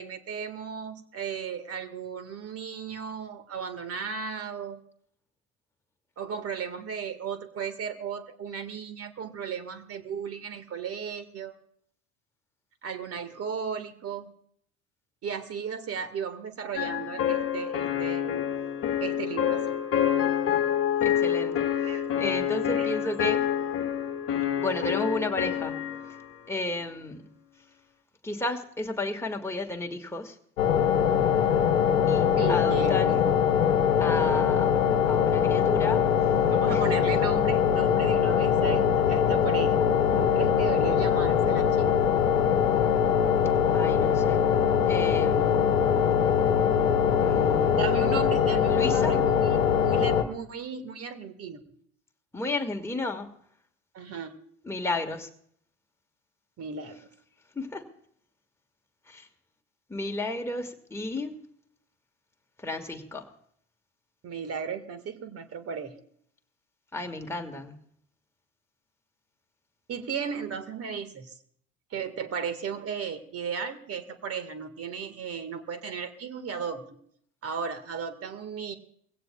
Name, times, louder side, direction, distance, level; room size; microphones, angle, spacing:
voice 1, 0.0-4.8 6.2-11.6 12.8-14.3 15.2-18.4 19.0-19.8 21.8-22.1 22.8-23.1 32.4-33.3 36.5-39.9 40.1-41.9 47.8-49.4 49.8-51.6 53.9-54.3 56.6-57.0 64.2-65.9 69.9-71.3 71.9-77.0 77.4-78.8, right 6 dB, 40° right, 1.8 m, -35 dB
sound 1, 16.8-26.2, left 9 dB, 40° left, 1.4 m, -27 dB
voice 2, 21.0-23.4 24.6-25.9 26.5-27.3 28.2-30.4 32.1-33.2 34.0-34.7 35.1-36.1 36.7-36.9 43.7-44.5 44.9-45.6 47.2-47.9 48.7-49.1 52.3-53.3 54.6-55.3 57.5-57.9 59.1-59.3 59.9-61.4 62.6-63.3 66.9-67.8, left 2 dB, 5° left, 2.0 m, -33 dB
sound 2, 30.6-50.2, left 8 dB, 85° left, 1.1 m, -22 dB
22.0 x 16.5 x 2.4 m
hypercardioid pair, 75°, 37 cm